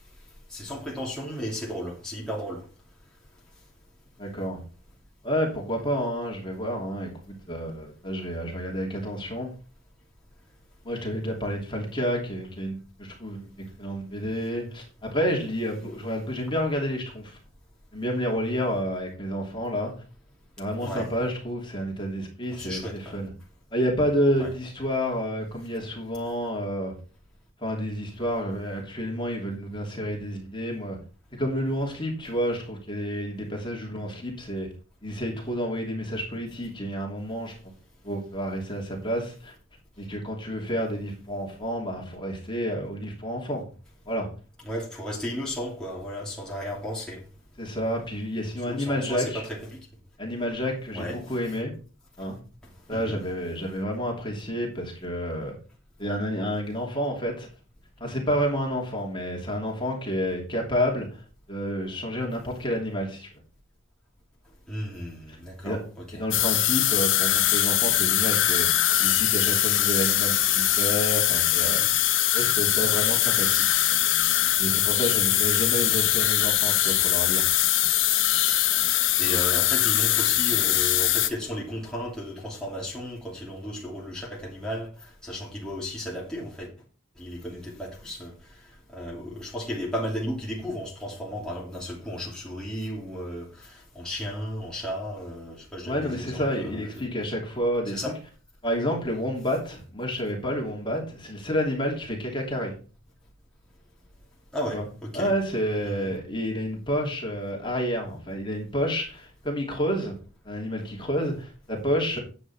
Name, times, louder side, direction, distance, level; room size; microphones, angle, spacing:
voice 1, 0.5-2.6 20.8-21.1 22.5-23.2 24.4-24.5 44.6-47.2 48.7-49.8 50.9-51.6 52.9-53.2 64.7-66.2 78.9-86.7 87.2-88.3 88.9-96.9 97.2-97.3 97.9-98.1 104.5-105.3 105.9-106.1, equal, 5° left, 2.7 m, -34 dB
voice 2, 4.2-4.6 5.2-9.5 10.8-13.5 13.8-17.4 17.9-19.9 20.6-23.3 23.7-26.9 27.6-31.0 31.3-34.7 35.0-37.5 38.0-39.5 40.0-43.7 44.1-44.3 47.6-49.4 50.2-51.8 52.2-52.4 52.9-55.5 56.0-57.5 58.0-61.1 61.5-63.3 65.6-65.8 66.1-71.8 72.3-74.0 74.6-77.5 95.8-98.0 98.6-102.7 104.7-104.8 105.1-110.1 110.4-112.2, equal, 25° left, 2.9 m, -29 dB
sound 1, 66.3-81.3, left 13 dB, 70° left, 1.1 m, -22 dB
9.7 x 8.1 x 4.3 m
head